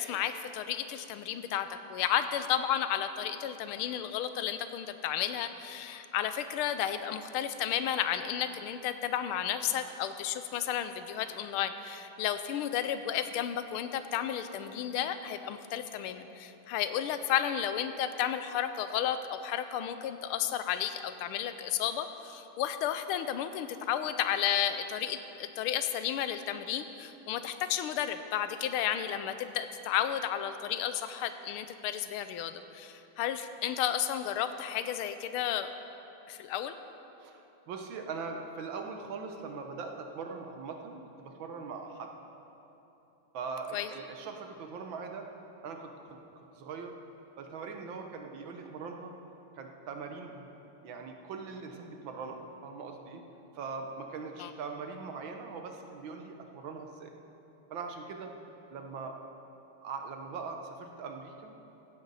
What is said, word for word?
معاك في طريقة التمرين بتاعتك ويعدل طبعًا على طريقة التمارين الغلط اللي أنت كنت بتعملها. على فكرة ده هيبقى مختلف تمامًا عن إنك إن أنت تتابع مع نفسك أو تشوف مثلًا فيديوهات أونلاين، لو في مدرب واقف جنبك وأنت بتعمل التمرين ده هيبقى مختلف تمامًا، هيقول لك فعلًا لو أنت بتعمل حركة غلط أو حركة ممكن تأثر عليك أو تعمل لك إصابة، واحدة واحدة أنت ممكن تتعود على طريقة الطريقة السليمة للتمرين وما تحتاجش مدرب بعد كده يعني لما تبدأ تتعود على الطريقة الصح إن أنت تمارس بيها الرياضة. هل أنت أصلًا جربت حاجة زي كده في الأول؟ بُصّي، أنا في الأول خالص لمّا بدأت أتمرّن عامةً، كنت باتمرّن مع حد، فال كويس. ال الشخص اللي كنت باتمرّن معاه ده أنا كنت كنت كنت صغير، فالتمارين اللي هو كان بيقول لي اتمرّنها كانت تمارين يعني كل الإنسان بيتمرّنها، فاهمة قصدي إيه؟ فما كانتش آه. تمارين معيّنة، هو بس كان بيقول لي أتمرّنها إزاي. فأنا عشان كده لمّا ع لمّا بقى سافرت أمريكا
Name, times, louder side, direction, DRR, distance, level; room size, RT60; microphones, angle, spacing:
voice 1, 0.0-35.7 36.3-36.7 43.7-43.9 54.4-54.5, left 10 dB, 80° left, 10 dB, 1.4 m, -32 dB
voice 2, 37.2-42.1 43.3-45.2 45.6-46.2 46.5-47.0 47.4-49.1 49.6-53.2 53.5-57.1 57.7-58.3 58.7-59.2 59.8-61.5, right 4 dB, 65° right, 4 dB, 1.5 m, -41 dB
15.5 x 10.5 x 4.0 m, 3.0 s
omnidirectional pair, 2.4 m